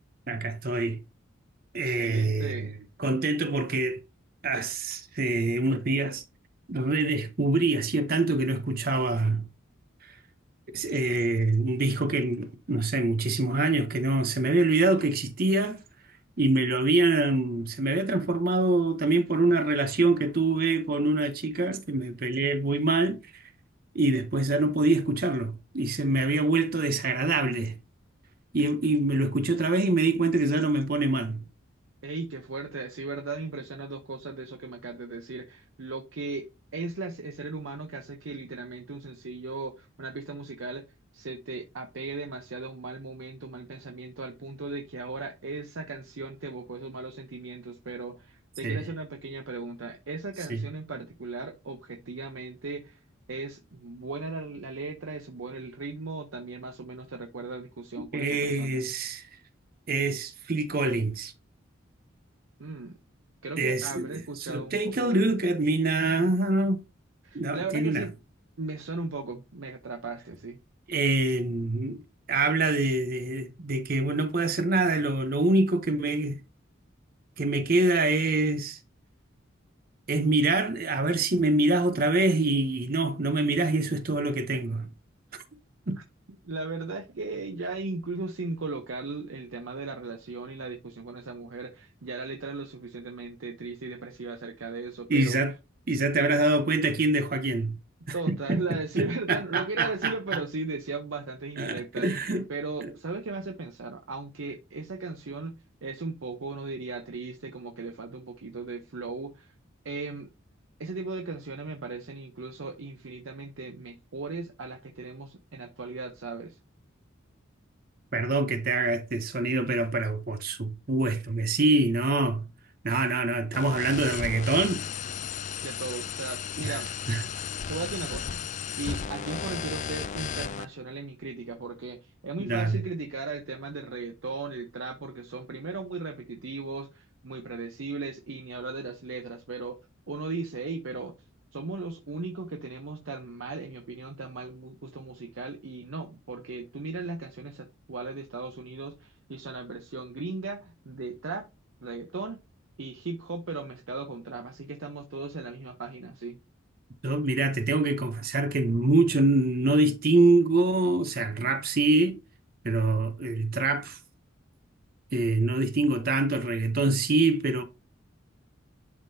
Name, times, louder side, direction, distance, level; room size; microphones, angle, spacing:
voice 1, 0.3-1.0 1.7-2.7 3.0-4.0 4.4-6.2 6.7-9.5 10.0-10.2 10.7-15.8 16.4-23.4 23.9-27.7 28.5-31.4 48.6-48.8 50.5-50.6 58.1-59.3 59.9-61.3 63.6-64.1 64.4-66.8 67.3-68.1 70.9-72.0 72.3-76.4 77.4-78.8 80.1-84.9 85.9-86.0 95.1-95.5 95.9-97.8 98.1-98.6 99.0-100.4 101.6-102.4 102.8-102.9 118.1-122.4 122.8-124.8 126.6-126.8 127.1-127.2 132.4-132.8 157.0-162.2 162.6-164.0 165.1-167.6, right 2 dB, 50° right, 0.7 m, -25 dB
voice 2, 2.0-2.8 32.0-40.8 41.1-53.0 53.3-58.8 62.6-62.9 63.4-65.3 67.2-68.1 68.6-70.6 86.4-95.4 96.2-96.3 98.1-102.1 102.5-105.5 105.8-109.5 109.8-110.3 110.8-116.6 125.6-126.9 127.7-128.4 128.8-139.8 140.1-141.1 141.5-151.5 151.8-152.4 152.8-156.4, right 3 dB, 85° right, 0.7 m, -37 dB
sound 1, 123.5-130.6, left 7 dB, 40° left, 0.3 m, -34 dB
11.0 x 3.7 x 2.7 m
head